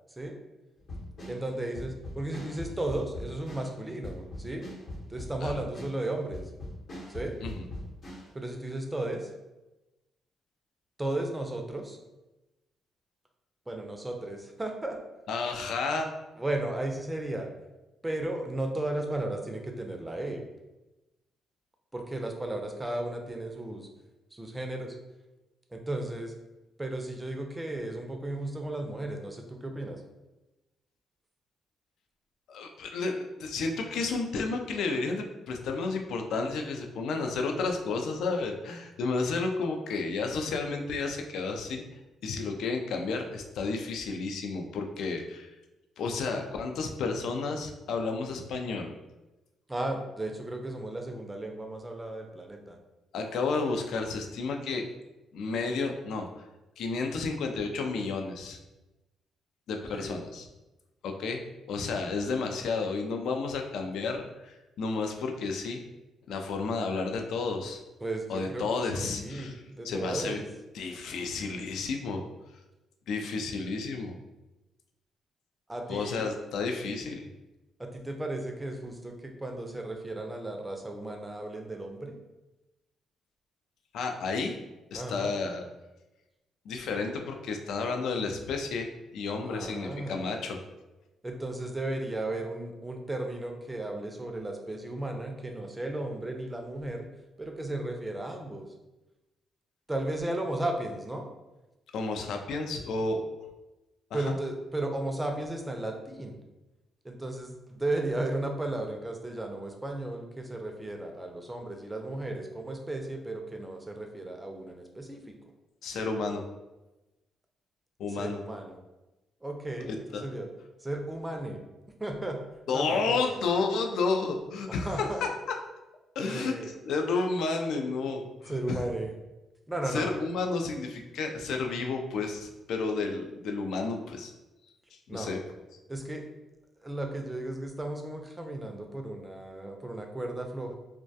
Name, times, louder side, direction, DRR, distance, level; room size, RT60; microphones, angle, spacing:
sound 1, 0.8-8.3, left 1 dB, 55° left, 0.8 m, -41 dB
voice 1, 1.3-4.7 5.1-6.4 7.1-7.4 8.3-9.3 11.0-12.0 13.7-15.0 16.4-17.5 18.0-20.4 21.9-23.9 24.3-25.0 25.7-26.3 26.8-30.0 49.7-52.8 59.9-60.1 68.0-69.5 69.8-70.5 75.7-76.2 77.8-82.2 84.9-85.3 89.4-90.4 91.2-97.1 97.4-98.6 99.9-101.3 104.1-106.4 107.0-115.4 118.2-118.8 119.4-120.5 120.8-121.6 122.0-122.4 122.7-123.4 124.7-125.2 126.2-126.8 128.5-129.1 129.7-130.2 135.1-135.4 135.9-136.2 136.8-140.7, right 1 dB, 15° right, 3 dB, 0.4 m, -35 dB
voice 2, 15.3-16.1 32.5-41.8 42.2-45.5 46.0-48.9 53.1-54.8 55.3-56.3 56.8-58.6 59.7-60.5 61.0-65.8 66.3-67.8 68.3-69.6 69.8-70.4 70.7-72.2 73.1-74.2 75.9-77.3 83.9-84.5 84.9-85.7 86.7-88.9 89.1-90.6 101.9-103.2 104.1-104.3 115.8-116.4 118.0-118.4 119.8-120.2 122.7-125.3 126.2-126.5 126.8-128.9 129.9-134.3 135.1-135.4, left 4 dB, 75° left, 4 dB, 0.3 m, -31 dB
2.2 x 2.1 x 2.6 m, 1.0 s
cardioid pair, 90°, 0 cm